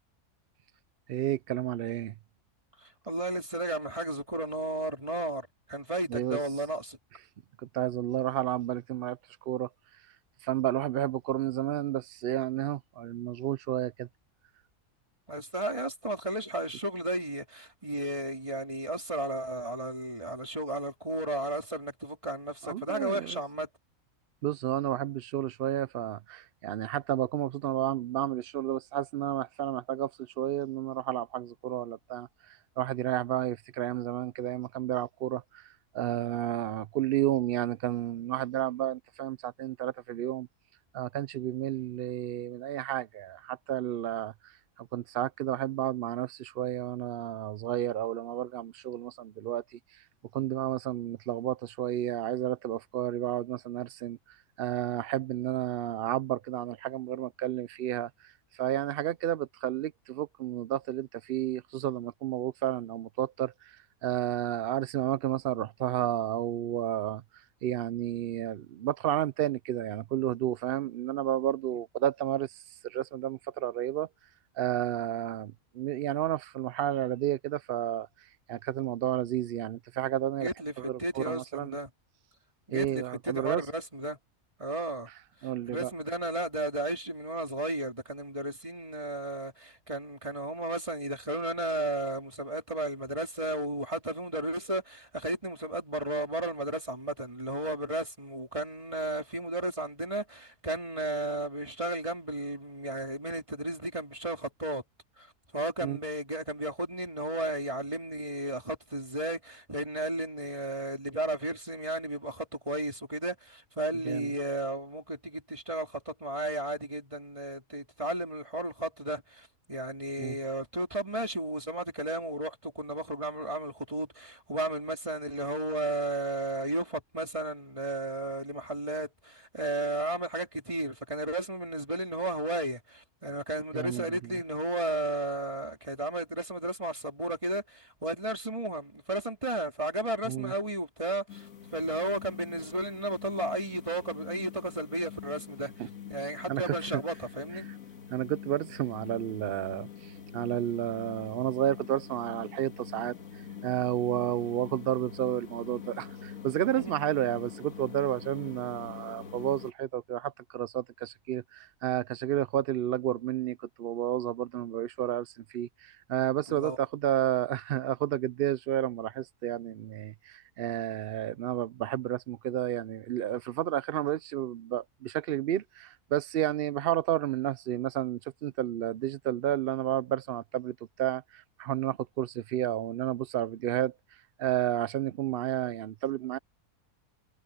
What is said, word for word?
ايه الكلام على ايه؟ والله لسه راجع من حجز كورة. نار نار كان فايتك ايه ده، والله بس. ناقصك. كنت عايز والله اروح العب، بقالي كتير ما لعبتش كوره. فاهم بقى، الواحد بيحب الكوره من زمان، بس يعني اهو مشغول شويه كده. بس يا اسطى ما تخليش حق الشغل ده ي... ي... يعني يأثر على على ال... على الشغل، على الكورة، على أثر إنك تفك عن نفسك، فده حاجة والله وحشة بص عامة. بص هو انا بحب الشغل شويه، ف يعني حتى بكون مبسوط انا بعمل بعمل الشغل ده، بس حاسس ان انا فعلا محتاج افصل شويه، ان انا اروح العب حجز كوره ولا بتاع. الواحد يريح بقى، يفتكر ايام زمان كده، ايام ما كان بيلعب كوره. آه كل يوم يعني كان الواحد بيلعب بقى، انت فاهم، ساعتين ثلاثه في اليوم. آه ما كانش بيمل من اي حاجه، حتى ال كنت ساعات كده بحب اقعد مع نفسي شويه وانا صغير، او لما برجع من الشغل مثلا دلوقتي، بكون دماغي مثلا متلخبطه شويه، عايز ارتب افكاري، بقعد مثلا ارسم. آه، احب ان انا اعبر كده عن الحاجه من غير ما اتكلم فيها. فيعني حاجات كده بتخليك تفك من الضغط اللي انت فيه، خصوصا لما تكون مضغوط فعلا او متوتر. آه، ارسم اماكن مثلا رحتها، او آه، يعني بدخل عالم تاني كده، يعني كله هدوء. فاهم ان انا بقى برضو بدات امارس الرسم ده من فتره قريبه. آه، م- يعني وانا في المرحله الاعداديه كده، ف يعني كانت الموضوع لذيذ. يعني انت في حاجه تانية جيت لي في بتحبها غير حتتي الكوره مثلا؟ أصلا ده. جيت لي في ايه بتحب حتتي حوار الرسم؟ الرسم ده. اه. قول لي بقى. الرسم ده انا لا ده ده عشق من وانا صغير. ده كان المدرسين آه، كان كانوا هما مثلا يدخلوني انا مسابقات تبع المدرسه، وحتى في مدرسه اخدتني مسابقات بره بره المدرسه عامه اللي هو بالرسم. وكان آه، في مدرس عندنا كان آه، بيشتغل جنب ال... يعني من التدريس دي كان بيشتغل خطاط. فهو كان مم. بي... كان بياخدني ان هو يعلمني اخطط ازاي، لان قال لي ان آه، اللي بيعرف يرسم يعني بيبقى خطه كويس وكده. فقال جامد. لي آه، ممكن تيجي تشتغل خطاط معايا عادي جدا، آه، ت- تتعلم من الحوار الخط ده يعني. مم. آه، قلت له طب ماشي، وسمعت كلامه ورحت، وكنا بخرج نعمل اعمل خطوط، وبعمل مثلا اللي هو آه، يفط مثلا آه، لمحلات، آه، اعمل حاجات كتير. فكان الرسم بالنسبه لي ان هو هوايه. يعني كانت المدرسه قالت لي جامد. ان هو آه، كانت عملت رسمت رسمه على السبوره كده، وقالت لنا ارسموها، فرسمتها فعجبها الرسم مم. قوي وبتاع. فاللي هو كان بالنسبه لي ان انا بطلع اي طاقه اي طاقه سلبيه في الرسم ده، يعني انا حتى لما كنت الشخبطه فاهمني. انا كنت برسم على ال على ال وانا صغير كنت برسم على الحيطه ساعات. آه، و- واكل ضرب بسبب الموضوع ده. بس كانت رسمه حلوه يعني، بس كنت بتضرب عشان آه، ببوظ الحيطه وكده، حتى الكراسات، الكشاكيل. آه، كشاكيل اخواتي اللي اكبر مني كنت ببوظها برضه، ما بلاقيش ورق ارسم فيه. آه، بس بدات الله. اخدها اخدها جديه شويه لما لاحظت يعني ان آه، ان انا بحب الرسم وكده. يعني في الفتره الاخيره ما بقتش ب- بشكل كبير، بس يعني بحاول اطور من نفسي. مثلا شفت انت الديجيتال ده اللي انا بقعد برسم على التابلت وبتاع، بحاول ان انا اخد كورس فيه، او ان انا ابص على فيديوهات. آه عشان يكون معايا يعني التابلت معايا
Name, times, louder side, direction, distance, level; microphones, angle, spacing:
voice 1, 1.1-2.1 6.1-6.4 7.7-9.2 9.5-9.7 10.4-14.1 22.6-23.4 24.4-40.5 40.9-44.5 44.8-50.0 50.3-54.2 54.6-63.8 64.0-67.2 67.6-74.1 74.6-78.1 78.5-80.5 80.8-81.7 82.7-83.6 85.4-85.9 105.8-106.0 114.0-114.3 120.2-120.4 133.7-134.4 140.2-140.5 145.8-145.9 146.5-147.0 147.5-147.6 148.1-153.2 153.6-183.9 184.4-186.4, right 12 dB, 75° right, 0.5 m, -31 dB
voice 2, 3.1-7.0 15.3-23.7 80.4-81.9 82.7-84.2 84.6-85.1 85.7-104.8 105.2-105.3 105.5-147.7 156.8-156.9 166.5-166.8, right 1 dB, 20° right, 3.5 m, -33 dB
sound 1, 141.3-159.7, left 8 dB, 70° left, 2.1 m, -45 dB
omnidirectional pair, 1.5 m